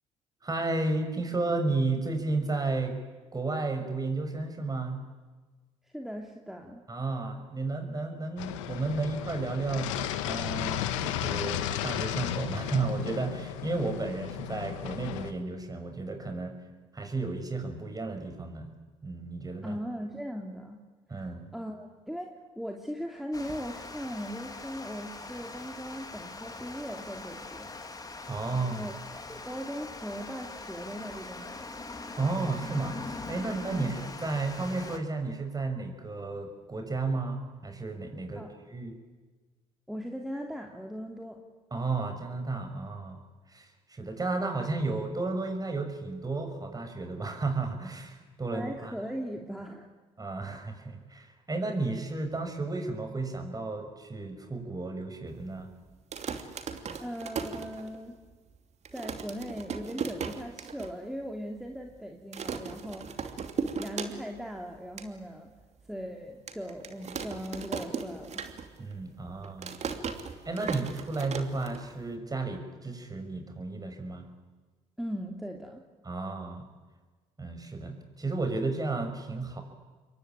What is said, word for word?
嗨，听说你最近在国外读研究生是吗？是的，是的。啊，你能能能，我们能一块儿聊聊，嗯、就是上学生活吗？我觉得，因为我本人是在国内读的研究生，我觉得可能还是有一些很不一样的地方的。嗯，你觉得呢？啊，这样的。嗯呃，因为我其实还没有上研究生，我是刚刚本科毕业在这边，然后哦高中和大学都在这边读。哦，是吗？哎，那那你是在方便说一下你是在哪个国家吗？还是哪哪个区啊，域？我是在加拿大，我在多伦多。哦，加拿大哦，是的，加拿大好像有多伦多，应该有挺多好大学的吧？多伦多大学还可以吧。啊，哎，那你是当时为什么会想到去出国留学的呢？嗯，在国内有点忍不下去了，因为我原先在北京嘛，然后压力太大了，然后呢，所以就我们就就跟我出来了。嗯啊，哎，那你出来的话是家里支持你同意的是吗？嗯，对的。啊，嗯，是的，其实我觉得这样挺好。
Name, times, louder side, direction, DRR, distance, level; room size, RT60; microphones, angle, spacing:
voice 1, 0.4-2.9 3.3-5.0 6.9-9.9 10.2-16.6 16.9-18.7 19.0-19.8 21.1-21.5 28.3-28.9 32.2-39.0 41.7-48.9 50.2-55.7 68.8-69.8 70.4-74.3 76.0-76.6 77.4-79.6, right 3 dB, 25° right, 6 dB, 6.1 m, -33 dB
voice 2, 5.9-6.8 19.6-20.8 21.1-22.3 22.6-27.8 28.5-28.9 29.2-31.8 33.7-34.0 38.4-38.5 39.9-41.4 48.5-49.9 57.0-58.1 58.9-63.3 63.7-65.5 65.9-68.5 75.0-75.8, equal, ahead, 1 dB, 2.9 m, -39 dB
sound 1, 8.4-15.3, left 11 dB, 80° left, 1.6 m, -34 dB
Water, 23.3-35.0, left 3 dB, 25° left, 3.1 m, -42 dB
Crawling on a Wooden Floor, 55.9-58.2 58.6-58.7 58.8-60.9 61.3-61.4 61.6-61.9 62.3-64.5 64.8-65.1 65.6-65.7 66.5-68.9 69.2-72.1, right 6 dB, 45° right, 2.9 m, -37 dB
27.0 x 22.5 x 9.0 m, 1.3 s
hypercardioid pair, 60°, 16 cm